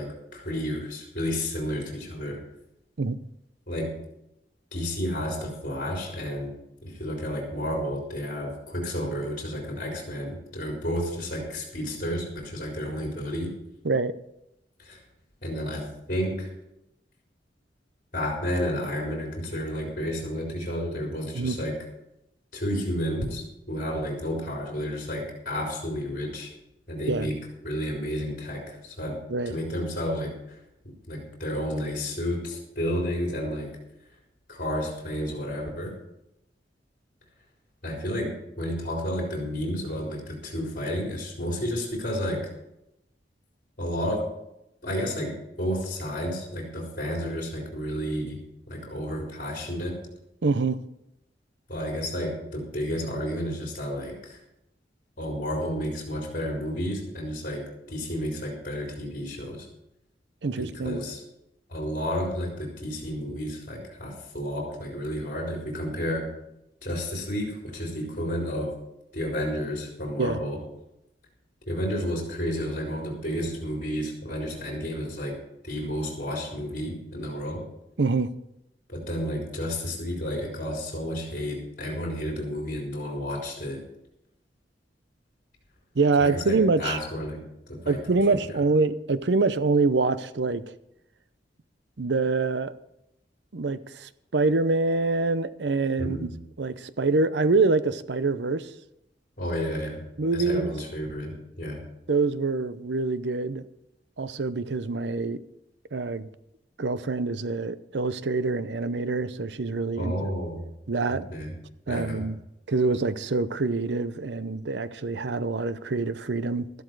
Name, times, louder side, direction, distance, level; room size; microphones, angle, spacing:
voice 1, 0.0-2.4 3.7-3.9 4.7-6.5 6.8-13.5 14.8-15.0 15.4-16.5 18.1-21.8 22.5-26.5 26.9-27.4 27.6-30.6 30.8-33.7 34.5-36.0 37.8-42.4 43.8-44.3 44.8-50.0 51.7-54.4 55.2-59.7 60.6-61.2 61.7-66.3 66.8-68.7 69.1-70.6 71.7-75.4 75.6-77.6 78.9-83.8 86.2-87.4 87.7-88.4 96.0-96.3 99.4-100.1 100.3-101.8 109.9-110.6 111.1-111.5 111.9-112.2, equal, 50° left, 4.1 m, -31 dB
voice 2, 13.8-14.2 21.3-21.6 27.1-27.3 29.3-29.6 50.4-50.8 60.4-61.0 70.2-70.4 78.0-78.3 86.0-87.0 87.9-90.7 92.0-92.7 93.5-96.3 96.6-98.7 100.2-100.7 102.1-103.7 104.2-105.4 105.9-106.3 106.8-110.1 110.9-111.3 111.9-112.4 112.7-116.7, right 3 dB, 80° right, 0.7 m, -25 dB
13.5 x 11.5 x 4.8 m
head